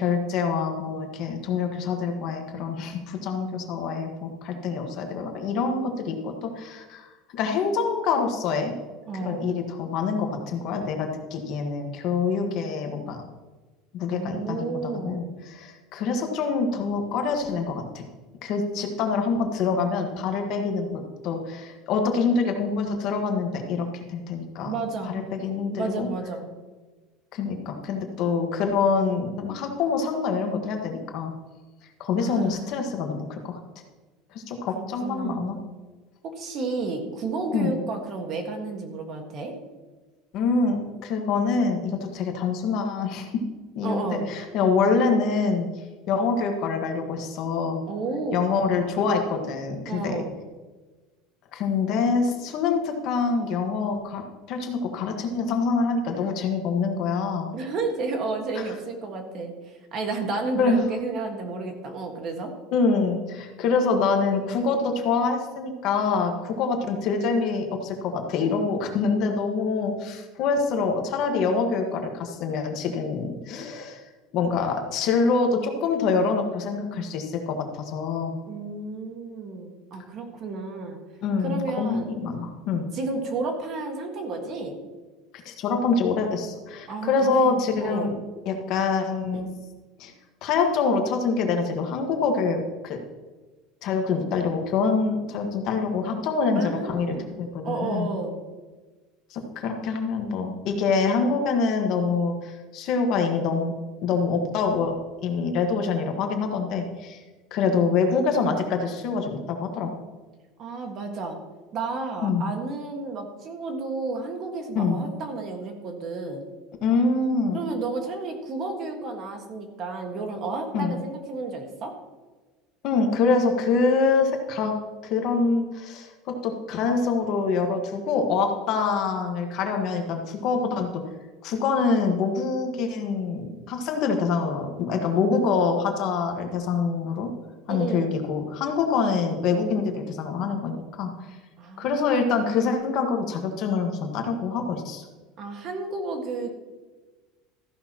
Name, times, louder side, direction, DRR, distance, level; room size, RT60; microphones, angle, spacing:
voice 1, 0.0-7.1 7.3-8.7 9.2-13.2 13.9-18.0 18.4-24.7 25.0-26.1 27.3-31.3 32.0-33.6 34.3-35.6 37.5-37.7 40.3-43.4 43.7-45.7 46.1-47.8 48.3-50.2 51.5-57.5 60.6-60.9 62.7-74.0 74.3-78.3 81.2-82.9 85.4-88.1 88.4-89.5 90.0-90.1 90.4-93.0 93.8-98.1 99.3-103.7 104.0-104.9 105.2-107.2 107.5-109.9 112.2-112.5 114.7-115.0 116.8-117.6 120.7-120.9 122.8-124.7 125.0-131.0 131.4-137.3 137.7-141.3 141.8-145.0, left 4 dB, 45° left, 4 dB, 1.4 m, -25 dB
voice 2, 9.1-9.5 14.1-15.3 24.6-25.1 25.7-26.5 32.2-32.8 34.7-35.6 36.2-39.5 43.8-44.2 47.9-48.6 49.9-50.3 57.5-62.5 78.4-81.0 81.4-82.1 82.9-84.8 86.9-88.1 96.5-97.4 97.6-98.4 110.6-111.4 111.7-116.5 117.5-121.9 137.7-138.1 141.6-142.0 145.4-146.5, right 3 dB, 35° right, 4 dB, 1.6 m, -32 dB
14.0 x 10.5 x 2.9 m, 1.3 s
cardioid pair, 175°, 0 cm